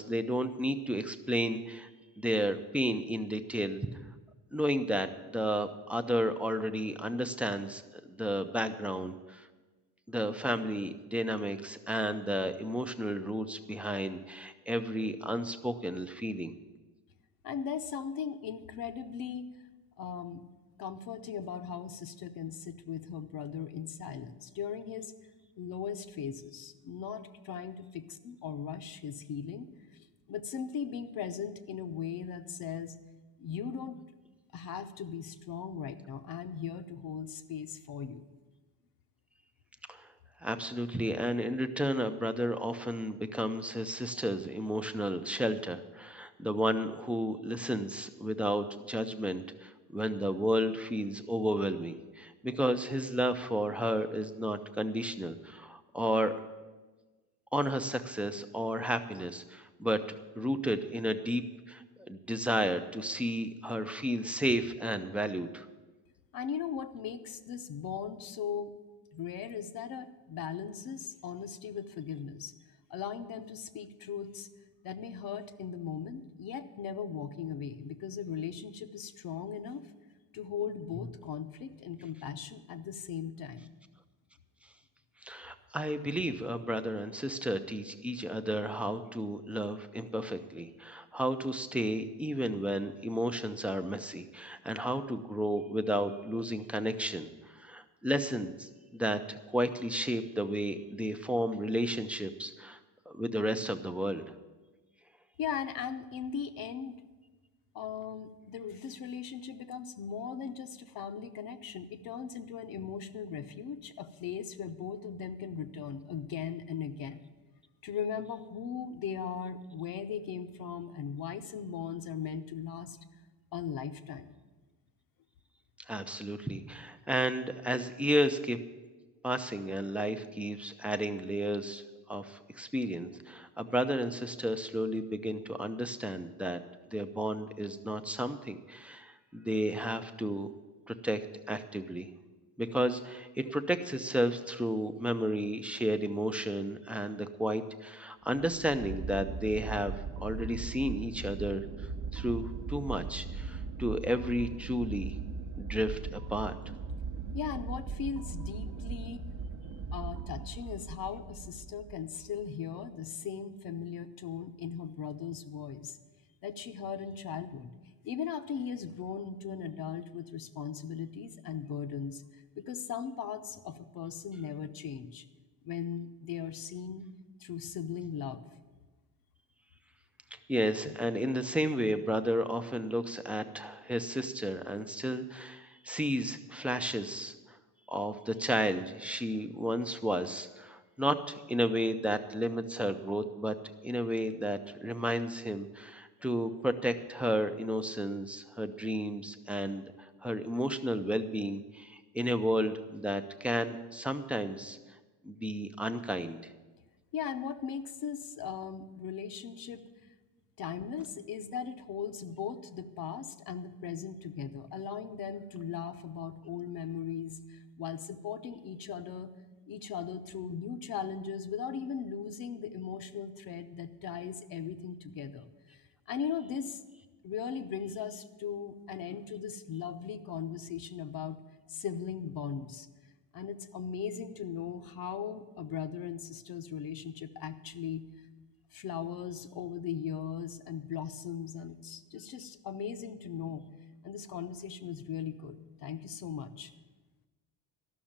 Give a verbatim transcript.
They don't need to explain their pain in detail, knowing that the other already understands the background, the family dynamics, and the emotional roots behind every unspoken feeling. And there's something incredibly um, comforting about how a sister can sit with her brother in silence during his lowest phases, not trying to fix or rush his healing, but simply being present in a way that says, "You don't have to be strong right now. I'm here to hold space for you." Absolutely, and in return, a brother often becomes his sister's emotional shelter, the one who listens without judgment when the world feels overwhelming, because his love for her is not conditional or on her success or happiness, but rooted in a deep desire to see her feel safe and valued. And you know what makes this bond so rare is that it balances honesty with forgiveness, allowing them to speak truths that may hurt in the moment, yet never walking away, because the relationship is strong enough to hold both conflict and compassion at the same time. I believe a brother and sister teach each other how to love imperfectly, how to stay even when emotions are messy, and how to grow without losing connection. Lessons that quietly shape the way they form relationships with the rest of the world. Yeah, and, and in the end, um, the, this relationship becomes more than just a family connection. It turns into an emotional refuge, a place where both of them can return again and again to remember who they are, where they came from, and why some bonds are meant to last a lifetime. Absolutely. And as years keep passing and life keeps adding layers of experience, a brother and sister slowly begin to understand that their bond is not something they have to protect actively, because it protects itself through memory, shared emotion, and the quiet understanding that they have already seen each other through too much to every truly drift apart. Yeah, and what feels deeply uh, touching is how a sister can still hear the same familiar tone in her brother's voice that she heard in childhood, even after he has grown into an adult with responsibilities and burdens, because some parts of a person never change when they are seen through sibling love. Yes, and in the same way, a brother often looks at his sister and still sees flashes of the child she once was, not in a way that limits her growth, but in a way that reminds him to protect her innocence, her dreams, and her emotional well being in a world that can sometimes be unkind. Yeah, and what makes this um, relationship timeless is that it holds both the past and the present together, allowing them to laugh about old memories while supporting each other each other through new challenges without even losing the emotional thread that ties everything together. And you know, this really brings us to an end to this lovely conversation about sibling bonds. And it's amazing to know how a brother and sister's relationship actually flowers over the years and blossoms. And it's just, just amazing to know. And this conversation was really good. Thank you so much.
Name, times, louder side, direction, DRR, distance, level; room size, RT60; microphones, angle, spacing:
voice 1, 0.0-1.9 2.2-3.9 4.5-7.8 8.1-9.5 10.1-16.5 39.9-40.1 40.4-56.4 57.5-60.0 60.4-61.4 61.7-65.7 85.2-102.8 103.1-104.3 125.9-128.6 129.2-136.6 136.9-140.5 140.9-142.1 142.6-155.2 155.6-156.5 180.3-187.6 187.9-193.6 193.8-204.8 205.2-206.5, equal, 5° right, 8 dB, 0.5 m, -32 dB
voice 2, 17.4-19.5 20.0-20.4 20.8-25.1 25.6-29.7 30.3-32.9 33.4-34.0 34.5-38.2 66.3-68.7 69.1-72.5 72.9-74.5 74.8-79.8 80.3-83.7 105.4-107.0 107.7-117.2 117.8-123.0 123.5-124.3 157.3-159.2 159.9-166.0 166.4-167.7 168.0-172.2 172.6-175.2 175.6-177.1 177.4-178.4 180.9-181.0 207.1-209.8 210.6-219.3 219.7-225.8 226.1-226.8 227.2-231.4 231.7-232.9 233.3-238.1 238.7-243.6 244.0-246.7, left 8 dB, 55° left, 10 dB, 0.8 m, -38 dB
sound 1, 148.3-162.5, right 4 dB, 50° right, 0.8 m, -39 dB
13.0 x 6.2 x 8.7 m, 1.2 s
cardioid pair, 150°, 41 cm